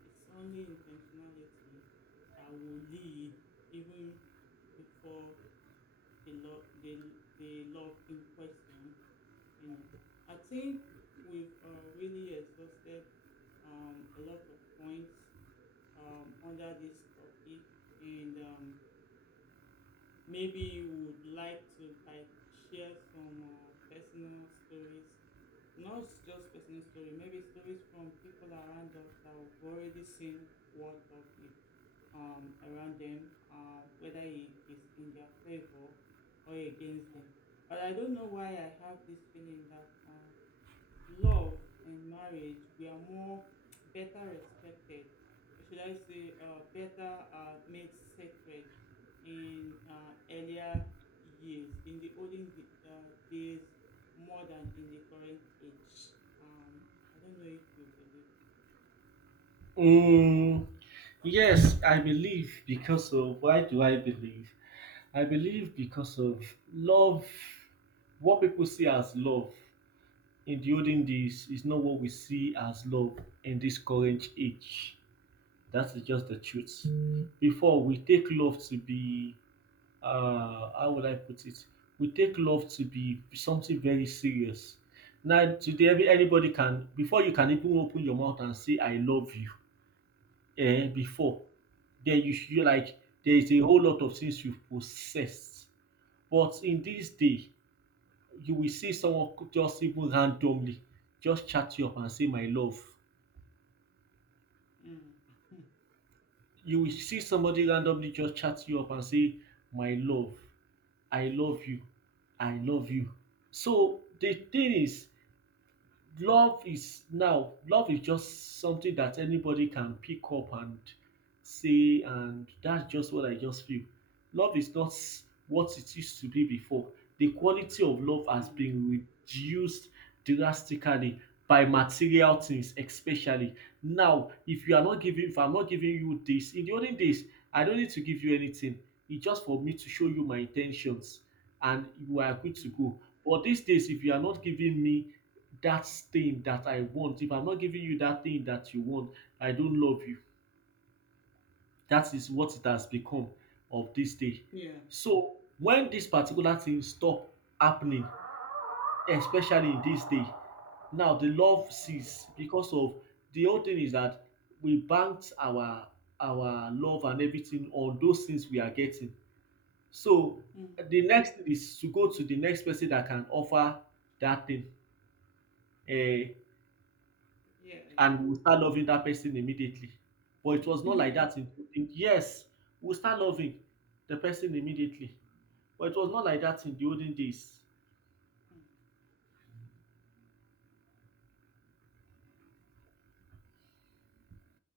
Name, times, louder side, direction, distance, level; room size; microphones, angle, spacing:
voice 1, 0.3-1.8 2.4-3.3 3.7-4.2 5.0-5.4 6.3-8.9 9.6-9.9 10.3-10.8 11.2-13.0 13.6-15.1 15.9-17.6 18.0-18.8 20.3-22.3 22.5-25.0 25.8-28.1 28.4-30.5 30.7-31.5 32.1-35.9 36.5-37.3 37.7-40.3 41.1-43.4 43.9-45.1 45.6-47.9 48.2-48.6 49.2-50.9 51.2-53.6 54.2-56.1 56.4-56.8 57.1-58.2 75.9-76.1 90.8-90.9 104.8-105.2 105.5-105.6 107.8-107.9 128.4-128.7 140.3-140.4 142.5-142.8 154.5-154.8 161.8-162.0 170.5-170.9 177.6-178.0 180.6-181.3 188.5-188.7, left 2 dB, 35° left, 0.6 m, -48 dB
voice 2, 59.8-67.6 68.2-69.5 70.5-73.1 73.4-74.9 75.7-79.3 80.0-81.6 82.0-89.5 90.6-91.4 92.1-92.9 93.2-95.4 96.3-97.4 98.3-100.8 101.2-102.8 106.6-109.3 109.7-110.3 111.1-111.8 112.4-113.1 113.5-115.0 116.1-120.8 121.5-123.8 124.3-125.2 125.5-126.9 127.2-129.0 129.3-131.2 131.5-137.2 137.5-138.8 139.1-141.2 141.6-142.9 143.3-145.0 145.6-149.1 149.4-150.2 151.9-153.3 153.7-154.4 154.9-155.3 155.6-157.2 157.6-158.1 159.1-160.3 160.9-163.0 163.3-164.2 164.6-165.9 166.2-169.1 169.9-170.4 170.8-173.8 174.2-174.6 175.9-176.3 178.0-179.9 180.4-181.3 181.7-182.4 182.8-183.5 184.1-185.1 185.8-187.4, right 5 dB, 45° right, 0.3 m, -29 dB
sound 1, 156.5-156.6 157.9-162.4, right 5 dB, 80° right, 0.8 m, -40 dB
4.6 x 3.2 x 2.9 m
head